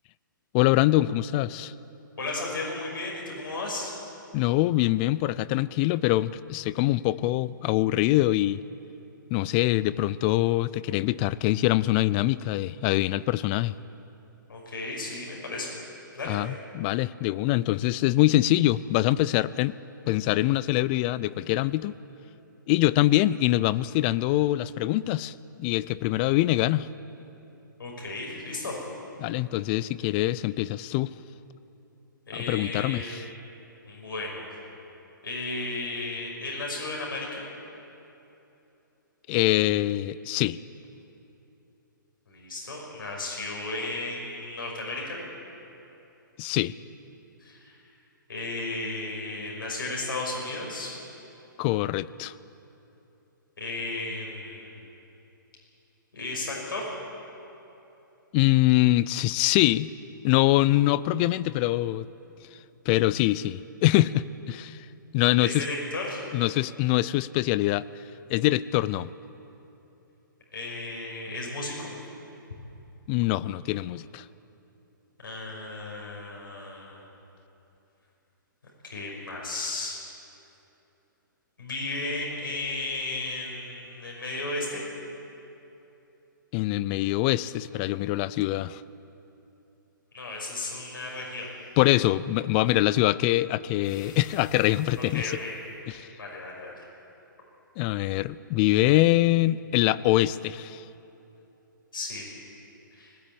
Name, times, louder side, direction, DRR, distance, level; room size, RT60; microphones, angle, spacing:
voice 1, 0.5-1.7 4.3-8.6 9.3-13.7 16.2-19.7 20.1-21.9 22.7-25.3 25.6-26.9 29.2-31.1 32.5-33.2 39.3-40.6 46.4-46.7 51.6-52.3 58.3-59.9 60.2-62.1 62.9-64.8 65.1-65.7 66.3-67.8 68.3-69.1 73.1-74.2 86.5-88.8 91.8-95.3 95.9-96.1 97.8-100.8, left 16 dB, 30° left, 19 dB, 0.4 m, -24 dB
voice 2, 2.2-4.0 14.5-15.8 16.1-16.4 27.8-28.7 32.3-33.2 33.9-34.5 35.2-37.4 42.3-45.2 47.4-47.8 48.3-51.0 53.6-54.8 56.1-56.8 65.4-66.3 70.5-71.9 75.2-77.0 78.8-80.0 81.6-84.8 90.1-91.5 95.0-95.5 96.2-96.7 101.9-102.2 102.9-103.2, left 2 dB, 85° left, -2 dB, 6.0 m, -34 dB
sound 1, 90.2-92.0 93.8-95.8, left 2 dB, 60° left, 4.1 m, -49 dB
20.0 x 16.5 x 8.8 m, 3.0 s
hypercardioid pair, 135°, 11 cm